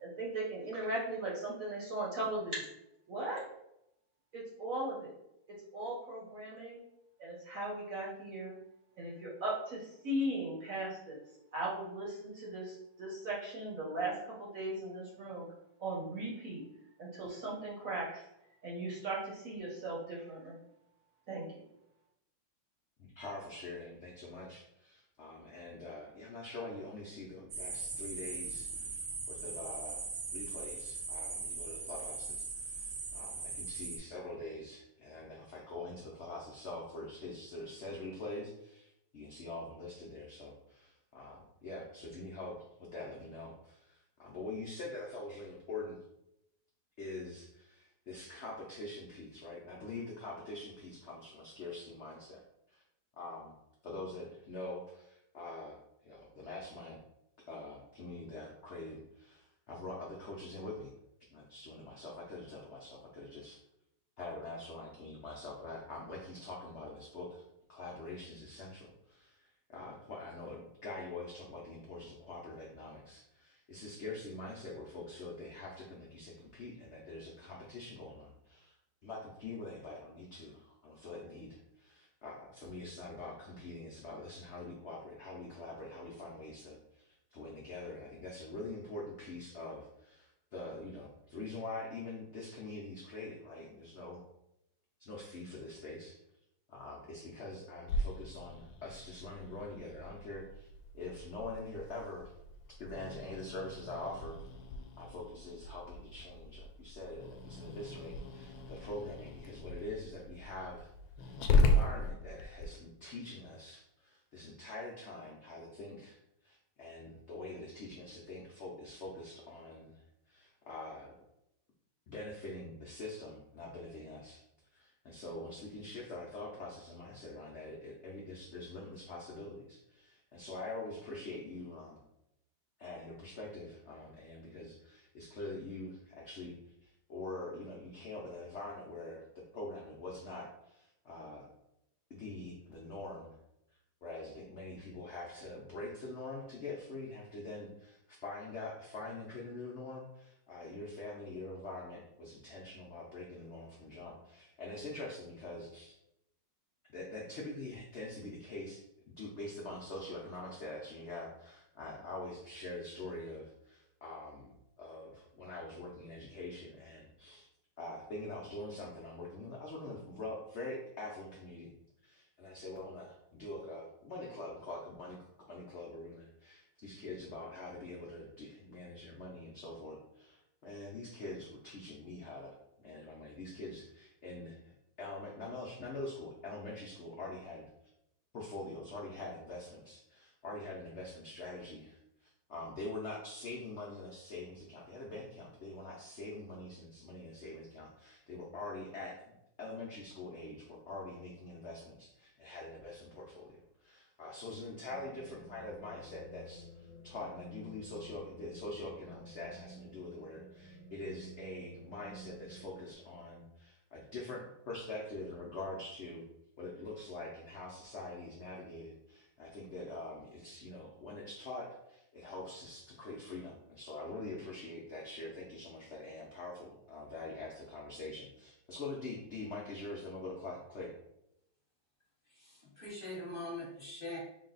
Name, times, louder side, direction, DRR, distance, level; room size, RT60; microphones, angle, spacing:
voice 1, 0.0-2.7 3.1-3.4 4.3-5.1 5.7-6.8 7.2-8.5 9.0-11.2 11.5-15.4 15.8-16.6 17.0-18.2 18.6-20.6 21.3-21.6, right 1 dB, 55° right, -4 dB, 1.1 m, -38 dB
voice 2, 23.2-29.0 29.3-30.0 30.3-32.9 33.1-46.0 47.0-47.8 48.1-52.4 52.7-52.8 53.2-53.5 53.8-55.8 56.0-57.0 57.5-60.9 61.3-63.6 64.2-67.4 67.7-69.4 69.7-78.7 79.0-86.8 87.3-94.2 95.0-96.2 96.7-100.7 100.9-102.3 102.8-104.4 105.0-110.9 111.2-116.2 116.4-119.9 120.3-121.1 122.1-124.4 124.7-132.0 132.8-136.6 137.1-139.2 139.5-141.4 142.1-143.3 144.0-148.0 148.2-155.9 156.9-158.8 159.2-164.5 164.8-167.5 167.8-171.7 172.0-175.2 175.5-182.5 182.8-184.6 185.0-187.6 188.3-192.0 192.5-203.5 203.8-206.7 207.0-216.2 216.6-230.9, left 2 dB, 70° left, -3 dB, 0.6 m, -45 dB
sound 1, 27.5-34.0, right 4 dB, 80° right, 1.6 m, -40 dB
Growling, 97.9-112.7, left 2 dB, 85° left, 1.3 m, -36 dB
sound 2, 204.9-212.9, equal, 5° right, 0.6 m, -52 dB
voice 3, 232.3-234.2, left 2 dB, 30° left, -6 dB, 1.3 m, -43 dB
4.0 x 2.3 x 3.9 m, 0.80 s
omnidirectional pair, 2.1 m